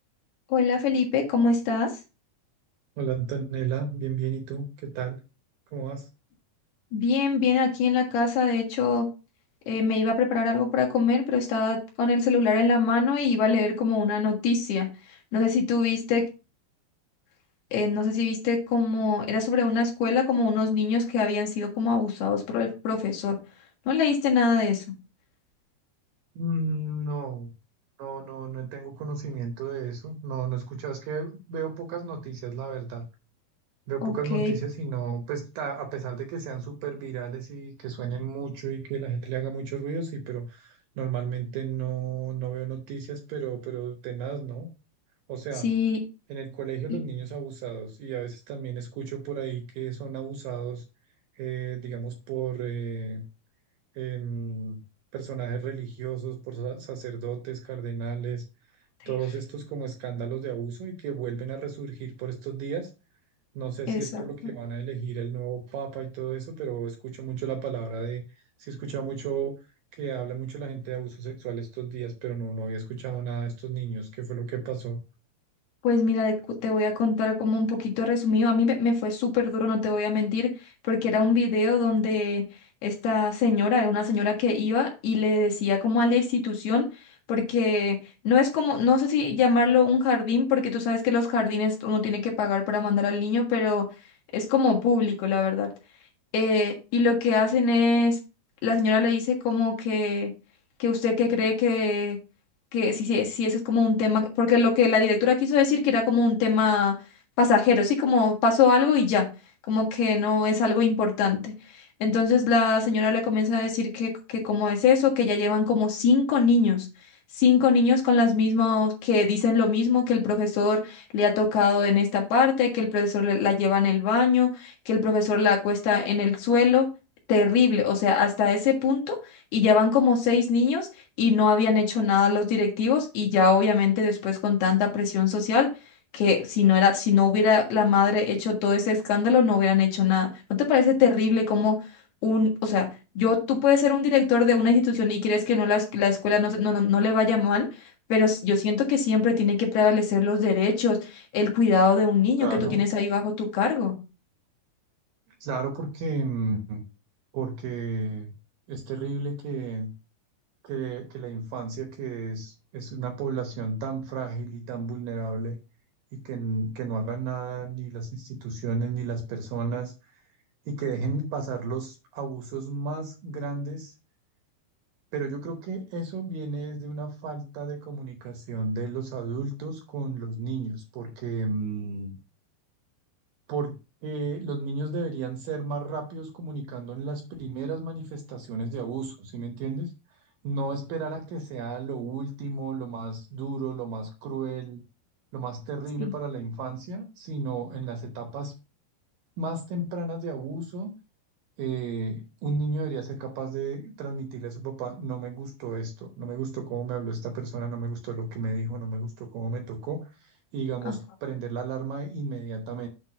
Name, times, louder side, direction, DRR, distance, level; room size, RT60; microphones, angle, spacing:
voice 1, 0.5-1.9 6.9-9.1 9.7-14.9 15.3-16.2 17.7-23.4 23.9-24.8 34.0-34.5 45.6-46.0 63.9-64.3 75.8-76.3 76.6-80.5 80.9-82.4 82.8-86.8 87.3-88.0 88.3-93.9 94.3-95.7 96.3-98.2 98.6-100.3 100.8-102.2 102.7-106.9 107.4-109.3 109.7-116.9 117.4-126.9 127.3-129.2 129.5-130.9 131.2-135.7 136.1-140.3 140.6-141.8 142.2-142.9 143.2-147.7 148.1-154.0 196.0-196.1 210.9-211.0, left 5 dB, 70° left, 0 dB, 3.5 m, -23 dB
voice 2, 3.0-5.2 5.7-6.1 26.4-27.5 28.0-33.1 33.9-44.7 45.3-45.7 46.3-50.8 51.4-53.3 53.9-54.8 55.1-58.4 59.1-62.9 63.6-68.2 68.6-69.5 69.9-75.0 152.4-152.8 155.4-156.8 157.3-158.3 158.7-159.9 160.6-165.6 166.1-170.2 170.7-173.9 175.1-182.2 183.5-183.8 184.0-189.9 190.4-194.8 195.3-198.5 199.4-200.9 201.6-212.9, right 5 dB, 70° right, 4 dB, 2.3 m, -33 dB
8.0 x 3.5 x 5.8 m, 0.29 s
omnidirectional pair, 4.9 m